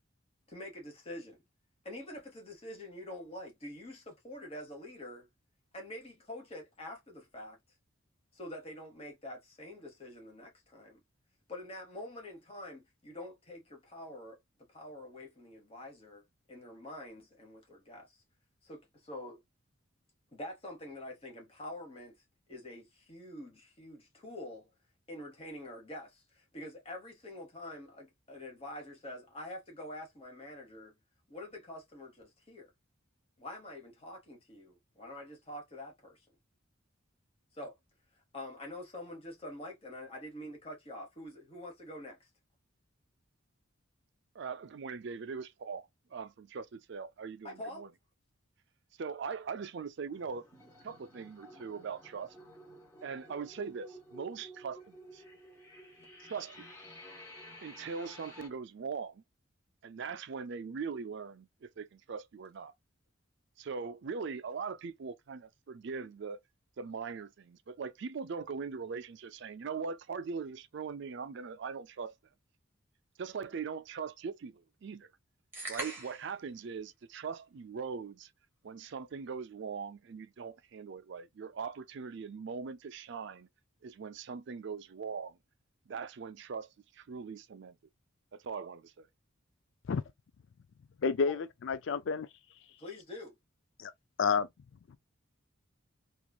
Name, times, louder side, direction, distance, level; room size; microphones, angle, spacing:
voice 1, 0.5-1.4 1.8-5.3 5.7-7.6 8.3-11.0 11.5-18.2 18.6-19.4 20.3-22.2 22.5-24.7 25.1-31.0 31.3-32.7 33.4-36.2 37.5-37.7 38.3-42.3 47.4-47.8 91.3-91.4 91.9-92.0 92.8-93.4, left 1 dB, 30° left, 1.1 m, -46 dB
voice 2, 44.3-47.9 49.0-50.5 50.8-52.4 53.0-55.2 56.2-56.7 57.6-59.2 59.8-62.7 63.6-66.4 66.8-72.1 73.2-75.1 75.7-78.3 78.6-83.5 83.8-85.4 85.9-87.8 88.4-89.1, right 5 dB, 55° right, 0.4 m, -41 dB
sound 1, 50.1-58.5, equal, 10° left, 1.3 m, -53 dB
sound 2, 75.5-76.4, right 2 dB, 10° right, 1.1 m, -40 dB
voice 3, 91.0-92.3 93.8-93.9 94.2-94.5, left 5 dB, 60° left, 0.4 m, -30 dB
3.0 x 2.5 x 2.3 m
head